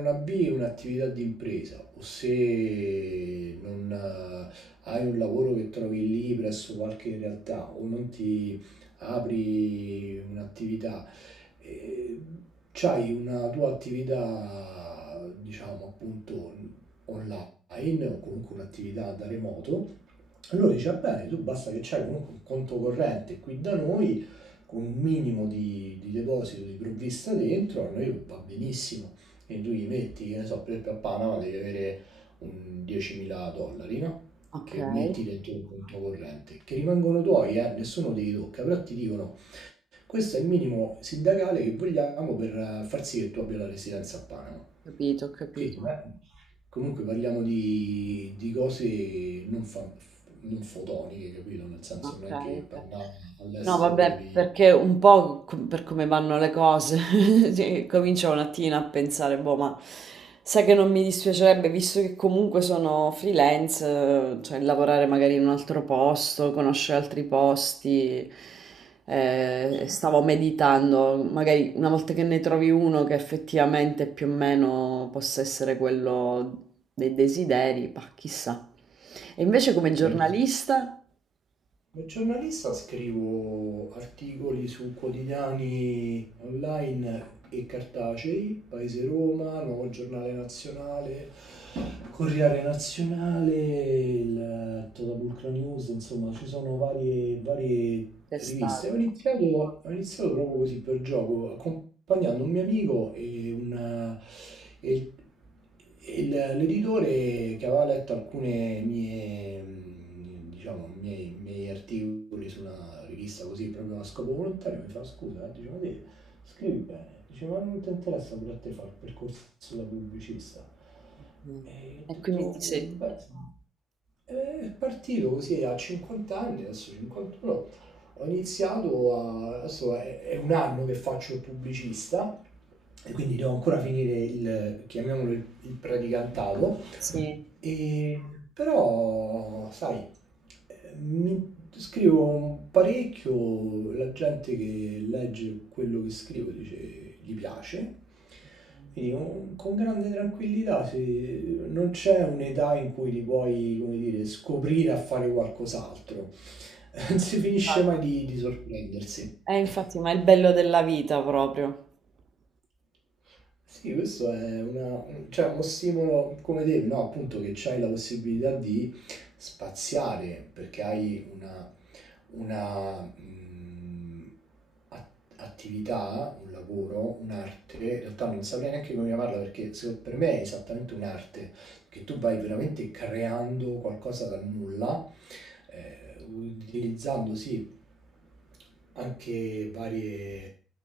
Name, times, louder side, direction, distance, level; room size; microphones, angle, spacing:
voice 1, 0.0-12.4 12.7-16.7 17.1-19.9 20.4-34.2 34.6-44.6 45.6-46.1 46.7-49.9 50.3-54.4 80.0-80.1 81.9-98.1 98.4-101.8 102.1-105.0 106.0-121.3 121.6-123.5 124.3-132.4 133.0-137.3 137.6-140.0 140.7-147.9 148.3-159.3 159.6-159.7 163.3-163.4 163.7-171.7 171.9-174.3 174.9-175.0 175.4-187.6 188.9-190.5, right 3 dB, 80° right, 1.0 m, -30 dB
voice 2, 34.5-35.2 44.9-45.7 52.0-52.6 53.6-76.6 77.0-78.6 79.0-81.0 98.4-98.8 121.4-121.7 122.2-122.9 137.1-137.4 157.7-157.8 159.5-161.8, right 7 dB, 55° right, 0.3 m, -24 dB
5.7 x 2.2 x 2.4 m
cardioid pair, 90°, 0 cm